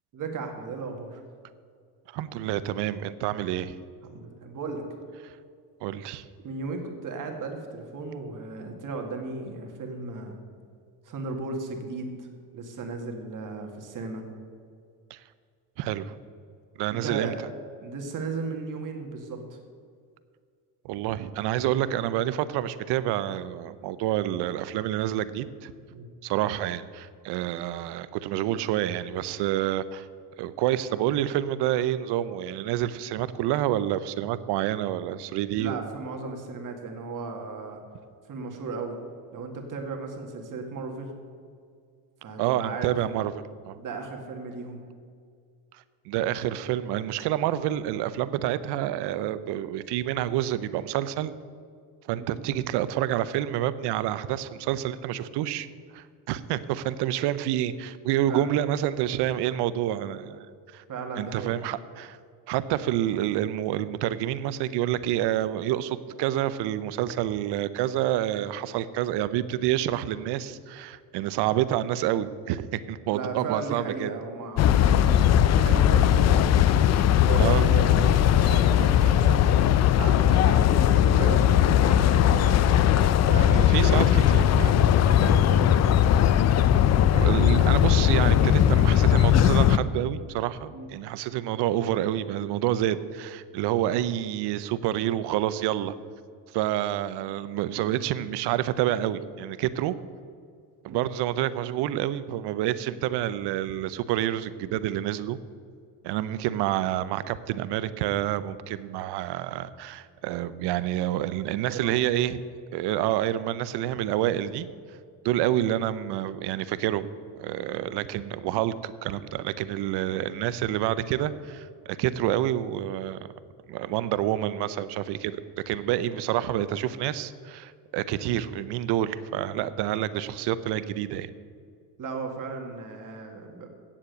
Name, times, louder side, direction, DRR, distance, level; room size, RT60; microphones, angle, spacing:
voice 1, 0.1-1.2 4.0-4.8 6.4-10.4 11.0-12.3 12.5-14.2 16.9-17.4 17.8-19.6 25.9-26.1 35.5-37.8 38.3-39.0 39.3-41.1 42.2-43.0 43.8-44.8 52.1-52.3 58.3-58.5 60.9-61.6 73.1-76.5 77.1-79.5 79.9-82.7 83.2-85.8 90.7-90.9 100.8-101.1 111.6-112.1 132.0-133.7, right 4 dB, 45° right, 3 dB, 1.9 m, -35 dB
voice 2, 2.1-3.7 5.8-6.3 15.1-15.2 15.8-16.1 16.8-17.3 20.8-25.7 26.2-30.1 30.4-35.8 42.4-43.8 45.7-51.3 52.1-55.7 55.9-60.8 61.2-62.2 62.5-74.1 77.4-77.7 83.5-84.1 84.3-84.7 87.1-95.9 96.5-100.0 100.8-105.4 106.0-112.4 112.7-114.7 115.2-117.1 117.4-123.2 123.7-131.3, right 12 dB, 60° right, 14 dB, 0.7 m, -28 dB
sound 1, 74.6-89.8, left 10 dB, 35° left, 0.4 m, -19 dB
8.7 x 7.4 x 7.9 m, 2.2 s
supercardioid pair, 105°, 45 cm